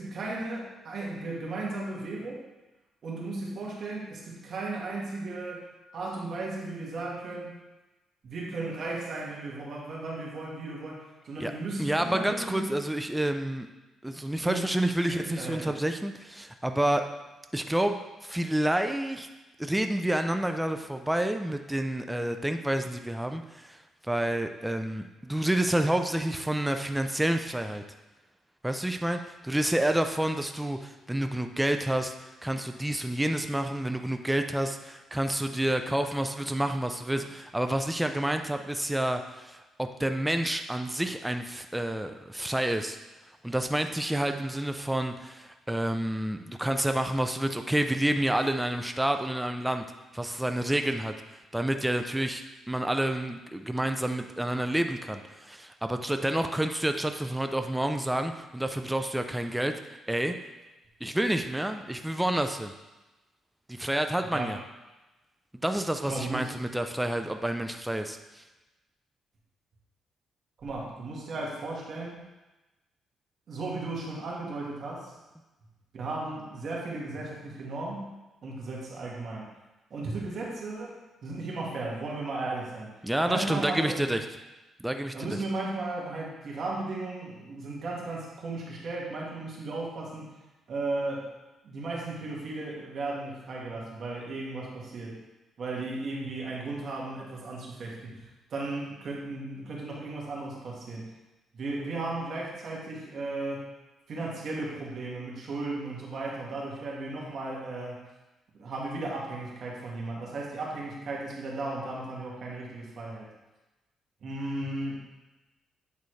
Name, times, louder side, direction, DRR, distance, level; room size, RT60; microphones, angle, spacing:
voice 1, 0.0-2.4 3.0-5.7 5.9-7.6 8.2-12.7 14.4-14.7 15.0-15.7 64.3-64.5 66.0-66.6 70.6-72.2 73.5-75.1 75.9-78.1 78.4-79.5 79.9-81.0 81.2-82.9 83.3-84.2 85.1-90.3 90.7-91.3 91.6-95.2 95.6-101.1 101.5-103.7 104.1-108.0 108.5-113.3 114.2-115.1, right 2 dB, 55° right, -3 dB, 1.8 m, -35 dB
voice 2, 11.8-13.7 14.0-17.1 17.5-19.3 19.6-23.8 24.1-27.8 28.6-32.1 32.4-43.0 43.4-49.9 50.1-51.2 51.5-59.7 60.1-60.4 61.0-62.7 63.7-64.6 65.6-68.4 83.0-84.2 84.8-85.3, right 1 dB, 5° right, 6 dB, 0.4 m, -29 dB
8.4 x 4.0 x 3.2 m, 1.1 s
cardioid pair, 90°, 0 cm